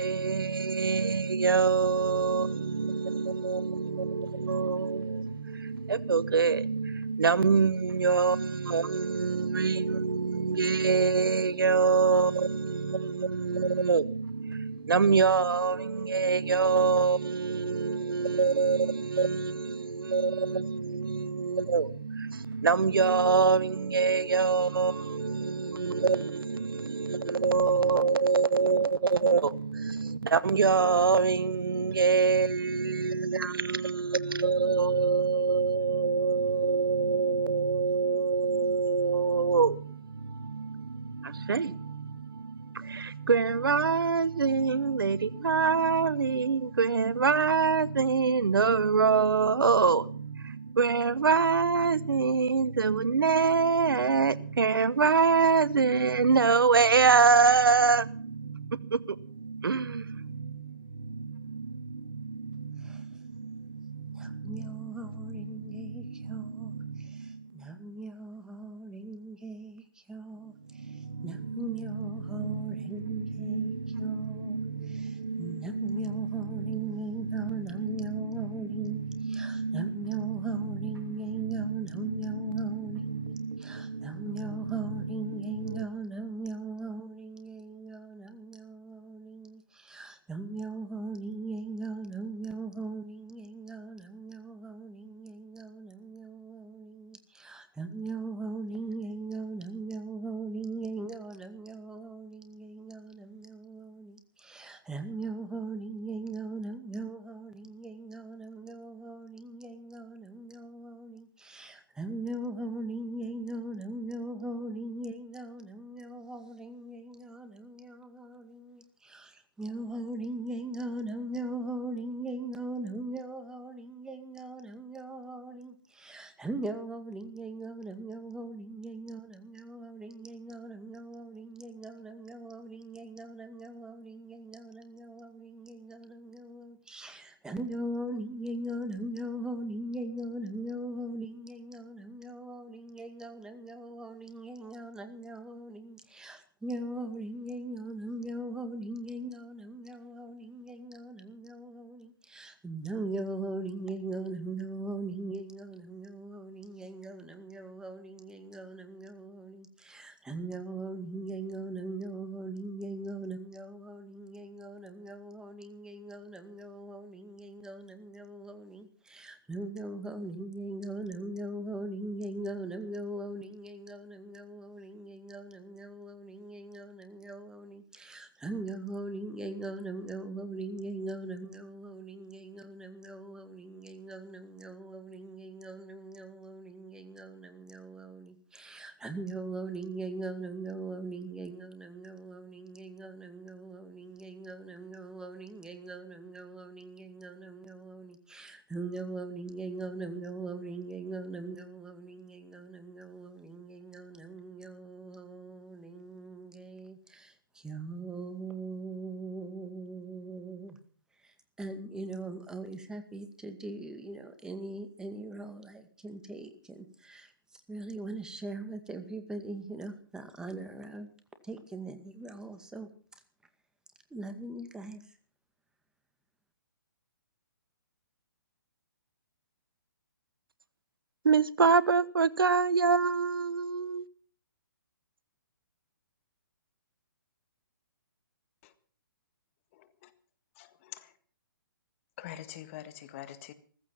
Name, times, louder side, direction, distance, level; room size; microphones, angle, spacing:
voice 1, 0.0-65.1 65.3-67.7 70.7-85.8 231.2-234.0, right 5 dB, 85° right, 0.9 m, -26 dB
voice 2, 64.1-74.6 74.9-210.8 211.2-217.3 217.7-221.1 221.4-222.9 224.1-225.1, right 2 dB, 5° right, 2.1 m, -40 dB
voice 3, 239.7-240.1 240.6-241.1 242.2-243.5, left 12 dB, 35° left, 1.8 m, -45 dB
15.5 x 15.0 x 5.7 m
hypercardioid pair, 140°, 11 cm